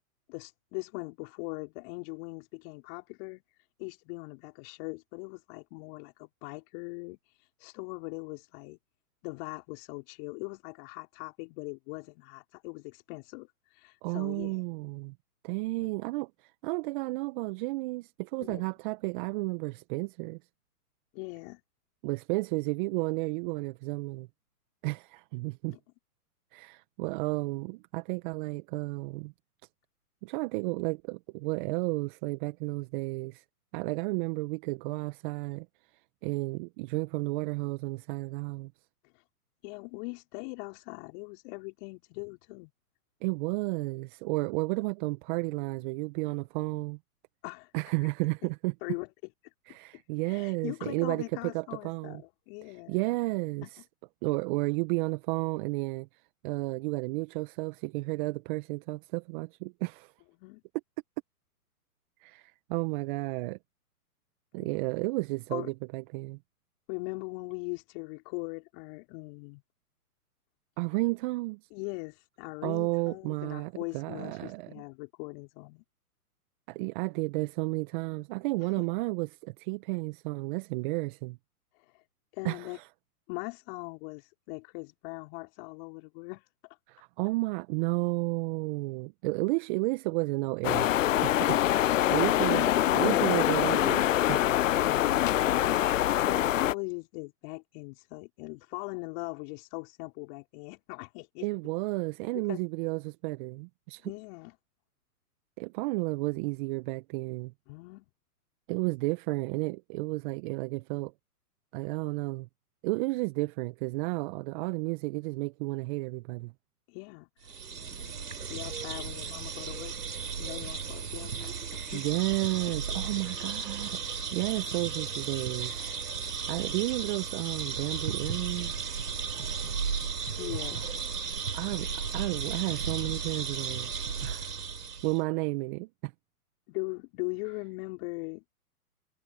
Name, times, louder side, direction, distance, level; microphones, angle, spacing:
voice 1, 0.3-3.4 3.8-8.8 9.2-14.7 15.8-15.9 18.4-18.6 21.1-21.6 25.6-25.8 39.1-39.2 39.6-42.7 47.4-47.7 48.4-48.5 48.8-49.1 49.7-53.2 53.6-53.7 60.4-60.6 64.6-64.9 65.5-65.7 66.9-69.6 71.7-75.8 78.6-78.9 81.8-82.0 82.3-82.8 83.3-86.8 92.2-93.1 94.6-95.4 95.9-101.5 102.4-102.6 104.0-104.5 107.7-108.1 116.9-117.5 118.0-119.9 120.4-122.1 123.2-123.3 130.4-131.2 136.7-138.5, left 32 dB, 35° left, 5.6 m, -41 dB
voice 2, 14.0-15.1 15.4-20.4 22.0-24.3 24.8-25.8 26.5-29.3 30.2-33.4 33.7-35.7 36.2-38.7 43.2-47.0 47.7-48.7 49.7-51.2 51.5-52.2 52.6-53.8 54.2-60.1 62.2-63.6 64.5-66.4 70.8-71.6 72.6-74.8 76.7-81.4 82.4-82.8 86.9-90.9 91.2-94.7 95.8-96.2 101.4-104.1 105.6-107.5 108.7-111.1 111.7-112.5 112.8-116.5 121.9-125.8 126.5-128.7 131.5-133.9 134.2-134.5 135.0-136.1, right 25 dB, 35° right, 1.3 m, -32 dB
sound 1, 90.6-96.7, left 13 dB, 55° left, 0.8 m, -25 dB
sound 2, 117.4-135.2, right 5 dB, 85° right, 4.5 m, -35 dB
hypercardioid pair, 130°, 46 cm